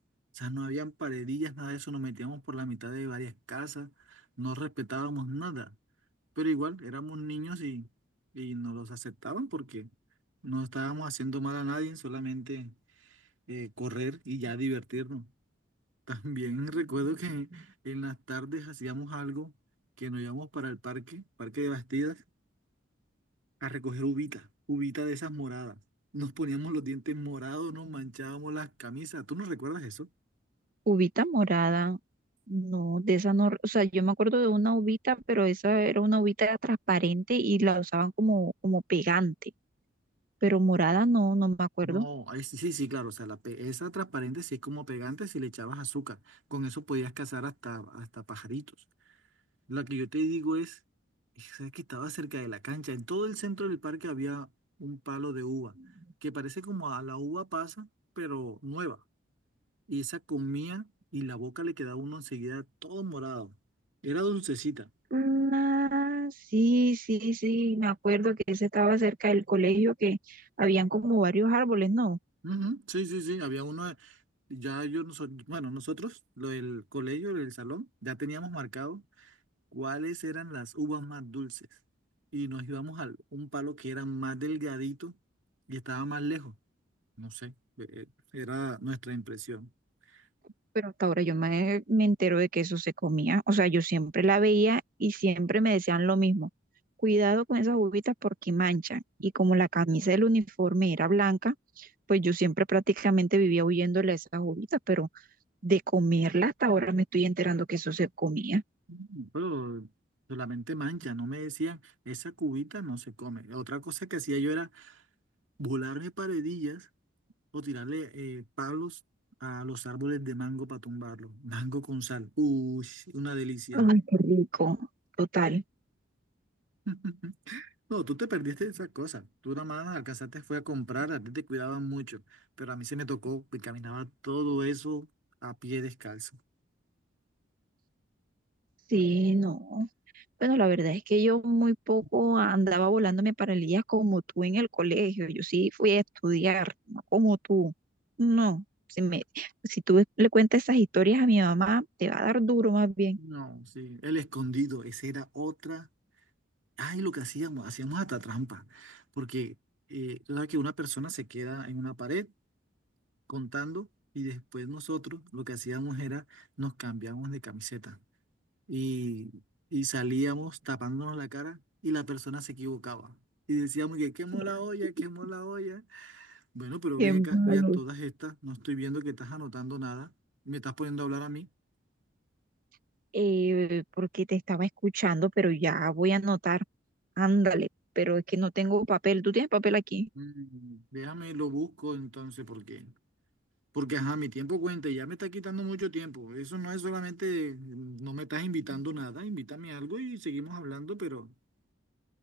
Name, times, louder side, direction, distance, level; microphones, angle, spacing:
voice 1, 0.3-5.7 6.4-7.9 8.3-9.9 10.4-12.7 13.5-15.3 16.1-19.5 20.0-22.2 23.6-25.8 26.1-30.1 41.8-48.7 49.7-50.8 51.4-54.5 54.8-55.7 56.2-57.9 58.2-59.0 59.9-63.5 64.0-64.9 72.4-74.2 74.5-79.3 79.7-81.7 82.3-85.2 85.7-86.5 87.2-89.7 108.9-109.9 110.3-115.0 115.6-116.9 117.5-119.0 119.4-123.9 126.9-135.1 135.4-136.3 153.2-155.9 156.8-159.6 159.9-162.3 163.3-163.9 164.1-168.0 168.7-169.4 169.7-173.2 173.5-180.1 180.5-181.5 190.2-192.9 193.7-201.3, right 2 dB, 90° right, 2.1 m, -35 dB
voice 2, 30.9-32.0 32.5-39.5 40.4-42.1 65.1-72.2 90.7-96.5 97.0-105.1 105.6-108.6 123.7-124.9 125.2-125.6 138.9-139.9 140.4-147.7 148.2-148.6 149.0-153.2 177.0-177.8 183.1-186.6 187.2-187.7 188.0-190.1, right 2 dB, 45° right, 0.7 m, -26 dB
head